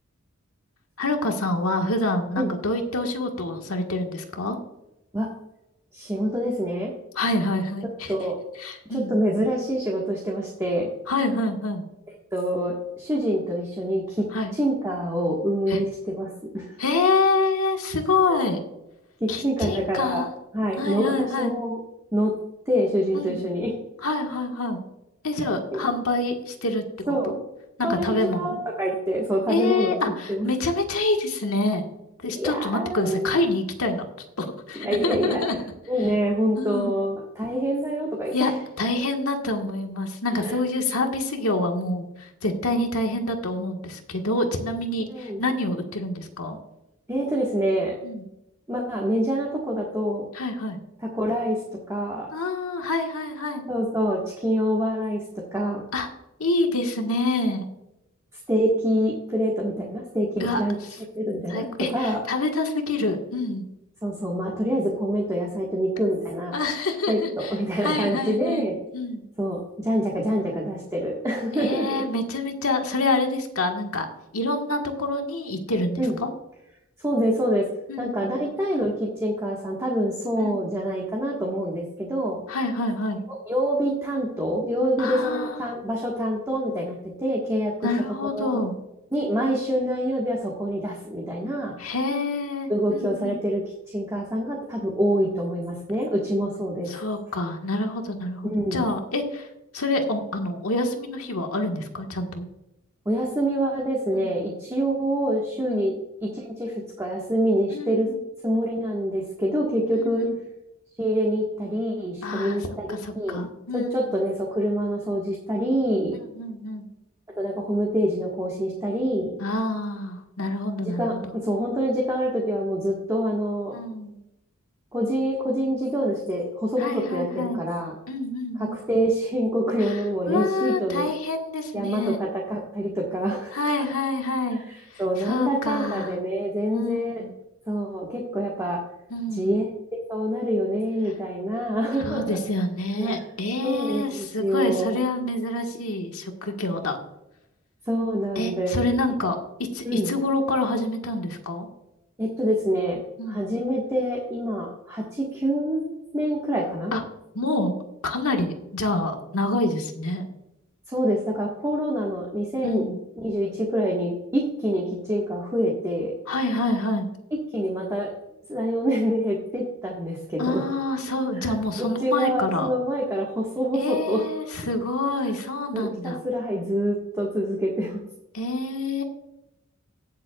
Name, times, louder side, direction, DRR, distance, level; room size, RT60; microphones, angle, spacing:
voice 1, 1.0-4.6 7.1-8.1 8.6-9.1 11.1-11.8 14.3-14.5 15.7-15.8 16.8-18.6 19.3-20.3 20.8-21.5 23.1-23.4 24.0-24.8 25.2-26.8 27.2-27.4 27.8-28.6 29.5-31.8 32.2-34.0 34.4-35.6 36.6-36.9 38.3-38.5 38.8-46.6 48.0-48.2 50.3-50.8 52.3-53.6 55.9-56.1 56.4-57.6 60.4-60.6 61.5-63.6 66.5-67.5 67.8-69.2 71.6-74.1 74.3-76.3 77.9-78.4 80.4-80.5 82.5-83.2 85.0-85.7 87.8-88.7 91.8-93.4 96.9-99.5 99.7-102.5 104.1-104.3 105.6-105.9 107.7-108.2 109.9-110.3 112.2-112.6 112.9-114.0 116.3-116.9 119.4-121.2 123.7-124.2 126.8-127.6 128.1-128.8 130.3-132.3 133.5-134.6 134.9-136.1 136.7-137.3 139.1-139.5 142.0-147.0 148.3-151.7 153.2-153.4 156.9-157.0 157.3-157.7 158.0-160.2 162.6-163.0 166.3-167.1 170.4-172.7 173.8-176.2 178.3-179.0, left 2 dB, 80° left, 3 dB, 1.6 m, -27 dB
voice 2, 5.9-6.9 8.1-8.4 8.9-10.9 12.3-14.3 14.5-16.8 18.3-18.4 19.2-20.2 20.5-21.8 22.1-22.3 22.7-23.7 25.7-25.9 27.1-27.4 27.8-30.5 32.3-33.3 34.7-35.4 35.9-38.5 40.3-40.6 45.1-45.4 47.1-47.9 48.7-50.3 51.1-51.6 51.9-52.3 53.7-55.8 58.5-60.8 61.1-61.7 61.9-62.2 64.0-66.5 67.1-68.8 69.4-72.0 76.0-76.2 77.0-77.7 78.0-82.4 83.5-87.9 88.3-88.6 89.1-91.8 92.7-96.9 98.4-98.9 103.0-106.0 106.2-108.1 108.4-110.3 111.0-113.5 113.7-116.2 117.4-119.4 121.0-123.8 124.9-127.9 128.6-131.1 131.7-133.6 135.0-137.2 137.7-138.8 139.3-139.7 140.1-142.4 143.0-143.2 143.6-144.9 147.9-148.9 149.8-150.1 152.2-156.9 160.9-162.9 163.2-166.1 167.5-168.1 168.5-170.6 171.3-171.5 171.8-174.2 175.7-178.1, equal, 15° right, -3 dB, 1.6 m, -26 dB
18.0 x 7.5 x 2.4 m, 0.89 s
head